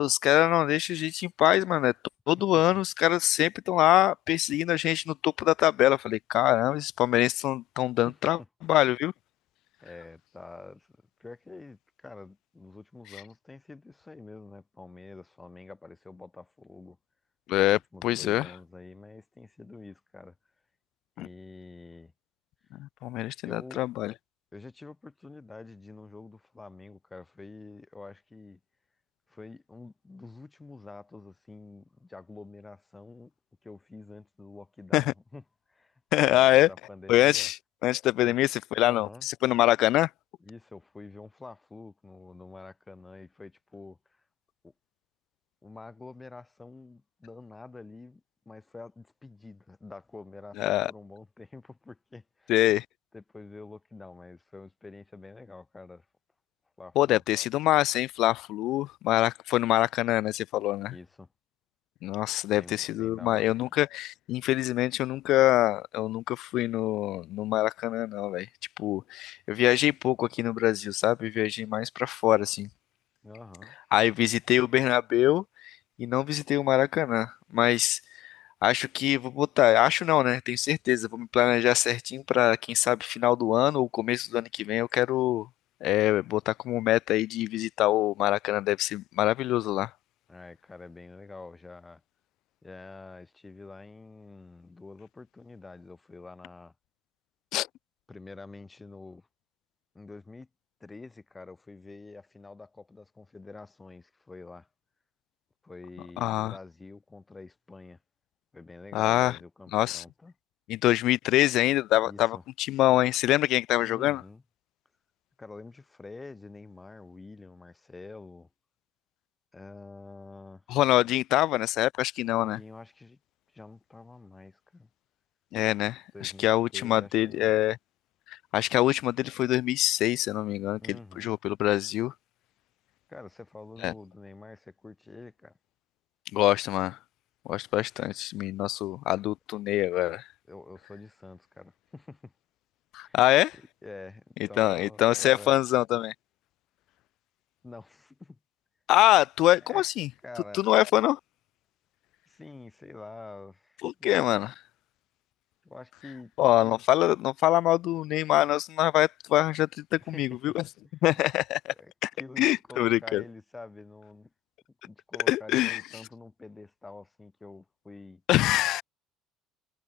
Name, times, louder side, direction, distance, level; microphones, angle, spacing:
voice 1, 0.0-1.9 2.3-9.1 17.5-18.5 21.2-21.3 22.8-24.1 34.9-35.1 36.1-36.7 37.1-37.6 37.8-40.1 50.6-50.9 52.5-52.8 57.0-60.9 62.0-68.5 68.8-72.7 73.9-75.4 76.0-78.4 78.6-85.5 85.8-89.9 97.5-97.7 106.2-106.5 108.9-109.3 109.7-110.0 110.7-114.2 120.7-122.6 125.5-127.8 128.5-132.1 133.8-133.9 136.3-137.0 137.5-140.2 142.9-143.5 144.6-146.1 148.9-150.1 150.5-151.2 153.8-154.5 156.4-160.6 161.0-161.7 162.0-162.1 162.4-163.2 165.3-165.8 168.3-168.8, left 16 dB, 65° left, 0.5 m, -25 dB
voice 2, 9.8-10.9 11.2-17.0 17.5-20.4 21.2-22.1 23.4-24.1 24.5-28.6 29.3-33.3 33.6-35.4 35.7-37.5 38.2-38.4 38.7-39.3 40.4-44.2 44.6-44.7 45.6-52.5 53.1-56.1 56.8-57.2 60.9-61.3 62.5-63.7 73.2-73.8 90.3-92.0 92.6-96.7 98.1-99.3 99.9-100.5 100.8-104.7 105.6-108.0 108.5-110.3 112.0-112.4 113.8-114.4 115.4-118.5 119.5-120.6 122.2-123.2 123.5-124.9 126.1-127.5 130.8-131.3 133.1-135.5 140.5-142.3 143.0-143.2 143.5-145.5 147.6-148.4 149.6-149.8 150.2-150.7 152.3-154.2 155.6-156.3 160.0-160.6 161.1-161.2 161.8-161.9 162.2-164.3 164.9-168.2, left 3 dB, 15° left, 3.7 m, -47 dB
cardioid pair, 115°, 0 cm